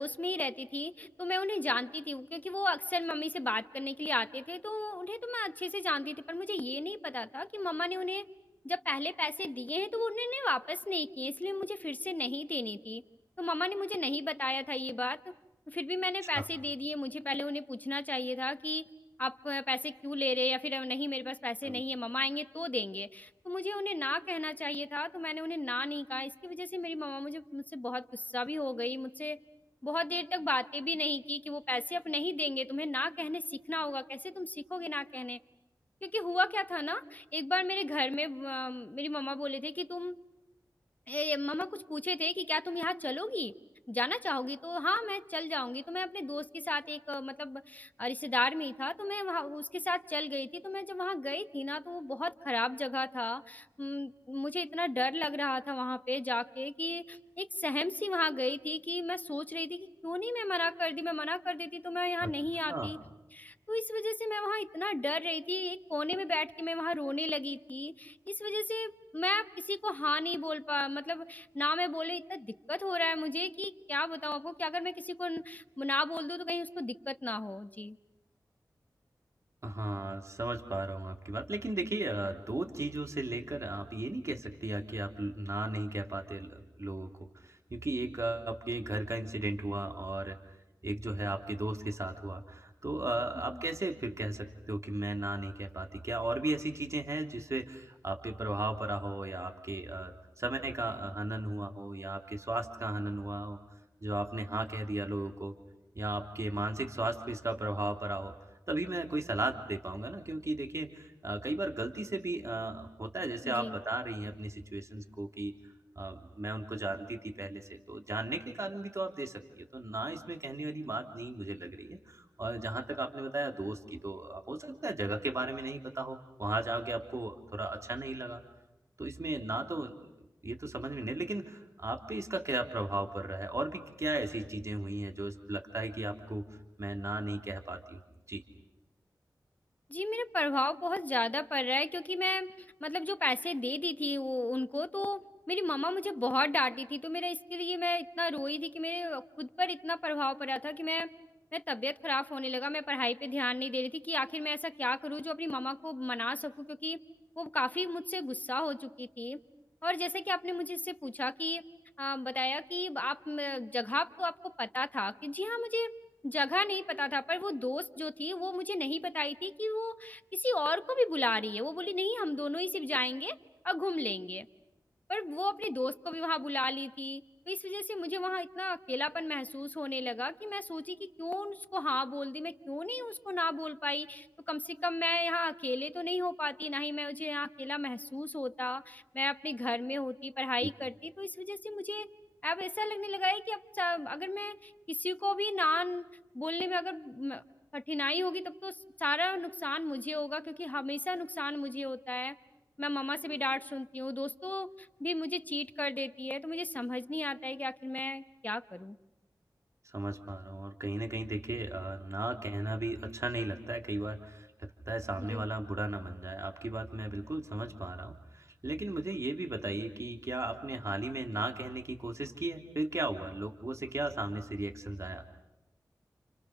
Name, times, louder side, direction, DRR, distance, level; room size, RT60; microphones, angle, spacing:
voice 1, 0.0-8.2 8.6-13.0 13.4-15.3 15.7-18.9 19.2-29.4 29.8-35.4 36.0-40.2 41.1-43.5 43.9-63.0 63.3-78.0 113.4-113.7 139.9-145.2 145.5-151.1 151.5-157.0 157.4-159.4 159.8-161.6 162.0-165.9 166.2-173.4 173.6-174.5 175.1-192.1 192.4-196.1 196.3-197.4 197.7-202.4 202.8-209.0 215.3-215.4, left 2 dB, 20° left, 10 dB, 1.2 m, -34 dB
voice 2, 79.6-87.1 87.3-90.4 90.8-103.6 104.0-105.5 105.9-108.3 108.7-115.5 116.0-128.4 129.0-130.0 130.4-138.0 138.3-138.4 190.6-190.7 203.2-203.4 209.8-225.2, right 2 dB, 40° right, 4 dB, 3.0 m, -36 dB
30.0 x 29.5 x 6.5 m, 0.94 s
wide cardioid pair, 80°, 7 cm